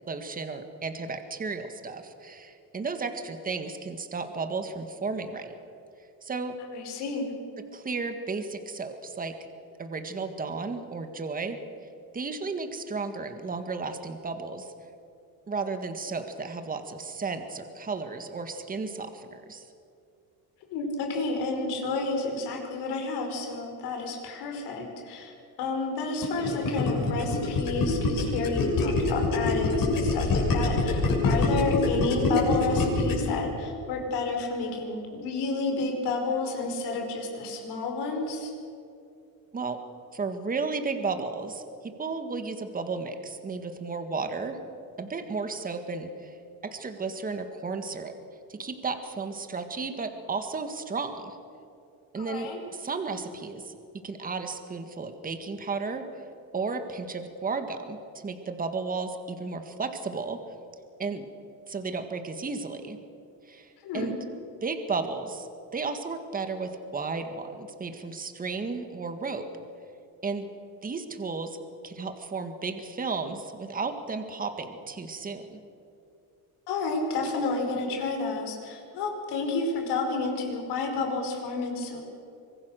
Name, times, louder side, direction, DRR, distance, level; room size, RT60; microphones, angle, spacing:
voice 1, 0.1-5.5 6.2-6.6 7.7-9.3 9.8-11.6 12.1-14.7 15.5-19.6 39.5-39.8 40.1-44.6 45.0-46.4 46.6-48.1 48.5-51.4 52.1-56.1 56.5-60.4 61.0-61.3 61.7-63.0 63.5-64.2 64.6-65.5 65.7-69.5 70.2-70.5 70.8-71.6 71.8-75.6, right 4 dB, 20° right, 7 dB, 1.7 m, -33 dB
voice 2, 6.6-7.4 20.6-38.5 52.2-52.6 63.8-64.1 76.7-82.1, left 3 dB, 85° left, 3 dB, 5.1 m, -31 dB
Gurgling, 26.2-33.3, left 3 dB, 60° left, 7.4 m, -25 dB
25.0 x 21.5 x 6.6 m, 2.5 s
cardioid pair, 145°, 38 cm